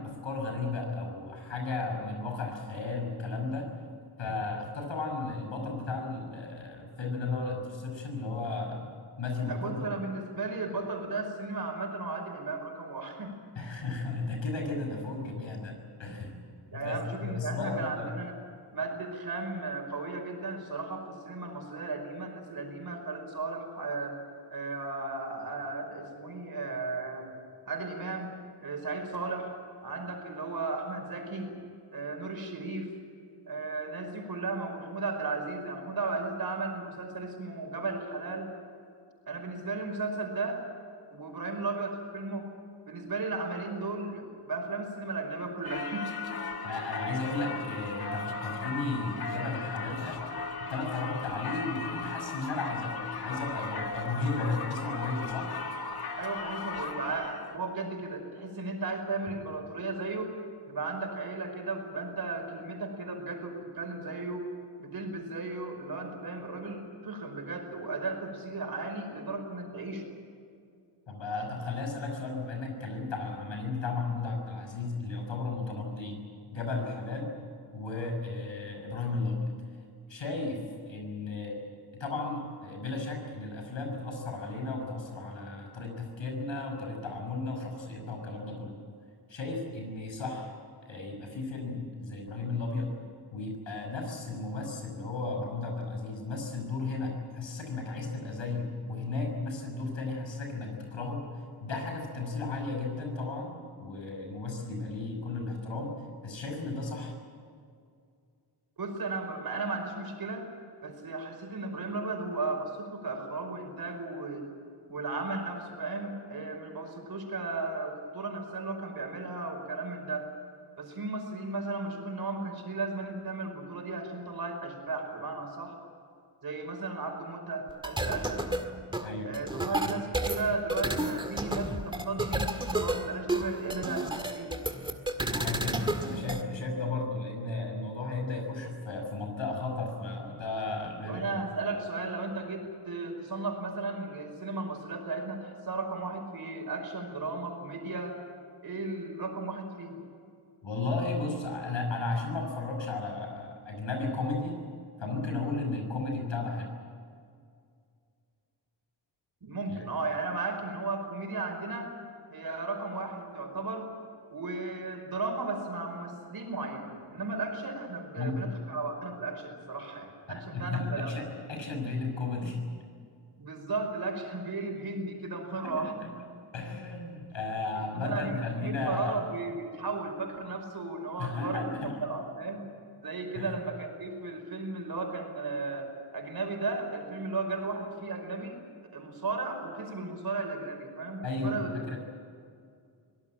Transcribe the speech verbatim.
افكار غريبه او حاجه من واقع الخيال والكلام ده. فاختار طبعا البطل بتاع الفيلم ده اللي هو الانترسبشن اللي هو ماثيو بص انا ماكوني. بالنسبه لي البطل بتاع السينما عامه هو عادل امام رقم واحد. ده كده كده ده فوق الجميع ده. يعني انا بس بشوف ان بس احنا كان هو عندنا مادة خام قوية جدا الصراحة في السينما المصرية القديمة. الناس القديمة خالد صالح، آه، آه، آه، اسمه ايه، آه، عادل إمام، آه، سعيد صالح، عندك اللي هو أحمد زكي، آه، نور الشريف، آه، الناس دي كلها موجود. محمود عبد العزيز، يعني محمود عبد العزيز ده عمل مسلسل اسمه جبل الحلال. انا بالنسبه لي المسلسل ده وابراهيم الابيض في فيلمه، بالنسبه لي العملين دول بافلام السينما الاجنبيه كلها. انا أنا عايز اقول لك آه، انت فكرتني بجبل الحلال ده. كنت انا اتفرجت عليه وكنت حاسس ان انا عايز ابقى عايز ابقى مهيب ولا اسمه مهيب صح؟ ايوه كان اسمه ابراهيم معاه، هو بجد كده تحس ان انت عايز تعمل امبراطوريه زيه، يبقى عندك عيله كده وتبقى انت كلمتك كده بجد وبتتكلم زيه، بتلبس زيه، اللي هو انت فاهم الراجل فخم بجد واداء تمثيلي عالي لدرجه انك تعيشه. طب آه، طب خليني اسالك سؤال بما انك اتكلمت على العملين بتاع محمود عبد العزيز اللي يعتبروا متناقضين، جبل الحلال وابراهيم الابيض. شايف ان طبعا بلا شك ان الافلام بتاثر علينا وبتاثر على طريقه تفكيرنا وطريقه تعاملنا وشخصيتنا والكلام ده كله. شايف ان صح آه، يبقى في فيلم زي ابراهيم الابيض ويبقى نفس الممثل اللي هو محمود عبد العزيز مثل دور هنا حسسك انك عايز تبقى زيه، وهناك مثل دور تاني حسسك انك بتكرهه. ده حاجه في التمثيل عاليه جدا طبعا، والممثل يبقى ليه كل الاحترام، بس شايف ان ده صح؟ بص انا ما انا ما عنديش مشكله، بس حسيت ان ابراهيم الابيض هو بصيت له كاخراج وانتاج و- والعمل نفسه فاهم، إيه، ما بصيتلوش كالبطوله نفسها اللي هو كان بيعملها والكلام من ده. بس في ممثلين مثلا بشوف ان هو ما كانش ليه لازمه ان انت تعمل البطوله دي عشان طلعت اشباح بمعنى صح، زي مثلا عبده موته للاسف. ايوه آه، طلعت ناس كتيره دلوقتي بقى في ناس بتقتضي ان خلاص بلاش تعمل ايه ده الحته دي. انا شايف شايف ده برضه، لان الموضوع هيبدا يخش في في منطقه خطر، فده طب انا يعني. هسألك سؤال، لو انت جيت تصنف مثلا السينما المصرية بتاعتنا تحسها رقم واحد في اكشن دراما كوميديا، ايه الرقم واحد فيهم؟ والله بص، انا انا عشان ما بتفرجش على اجنبي كوميدي، فممكن اقول ان الكوميدي بتاعنا حلو. ممكن اه، يعني انا معاك ان هو الكوميديا عندنا هي رقم واحد تعتبر، والدراما بس مع ممثلين معينين، انما الاكشن احنا ب- ممكن بنضحك على بعضنا في الاكشن الصراحة، يعني الاكشن بتاعنا اكشن بيبقى اكشن بين الكوميدي. بالظبط الاكشن بيقلب هندي كده مرة واحدة. آه، عامة مثلا امير خلينا. كرارة بي- بيتحول فاكر نفسه ان هو خارق الطبيعه فاهم، زي كده لما كان جه في الفيلم اللي هو كان آه، اجنبي ده، الفيلم اللي هو جاب واحد فيه اجنبي مصارع وكسب المصارع الاجنبي فاهم، ايوه فرق. فاكر.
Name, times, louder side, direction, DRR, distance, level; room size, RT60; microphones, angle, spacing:
voice 1, 0.0-3.7 4.2-8.9 9.2-9.9 13.6-16.3 16.7-18.1 46.6-50.2 50.7-55.5 71.1-76.3 76.5-77.3 77.7-79.6 80.1-80.6 80.9-81.6 81.9-88.8 89.3-90.5 90.9-92.9 93.3-101.2 101.6-105.9 106.2-107.1 129.0-129.3 129.8-129.9 135.2-141.5 150.6-154.6 155.0-156.7 159.7-159.8 168.2-168.5 170.3-172.6 175.6-176.1 176.5-179.1 181.2-181.9 183.3-183.6 191.2-192.0, left 3 dB, 85° left, 3 dB, 6.2 m, -34 dB
voice 2, 9.5-13.3 16.7-18.3 18.7-24.2 24.5-27.4 27.7-28.3 28.6-29.5 29.8-31.5 31.9-32.9 33.5-38.5 39.3-40.6 41.1-42.5 42.9-46.1 56.2-60.4 60.7-64.5 64.8-70.0 108.8-110.5 110.8-114.5 114.9-120.3 120.8-125.7 126.4-128.4 129.2-134.5 141.0-148.2 148.6-150.0 159.4-161.9 162.3-163.9 164.3-171.2 173.4-175.9 177.9-181.7 182.0-182.6 183.0-188.6 188.9-191.7, right 3 dB, 55° right, 4 dB, 5.3 m, -35 dB
Singing / Church bell, 45.6-57.6, left 4 dB, 55° left, 2.0 m, -37 dB
sound 1, 127.7-136.4, right 1 dB, 10° right, 1.9 m, -32 dB
24.5 x 18.0 x 9.0 m, 2.3 s
wide cardioid pair, 105°, 44 cm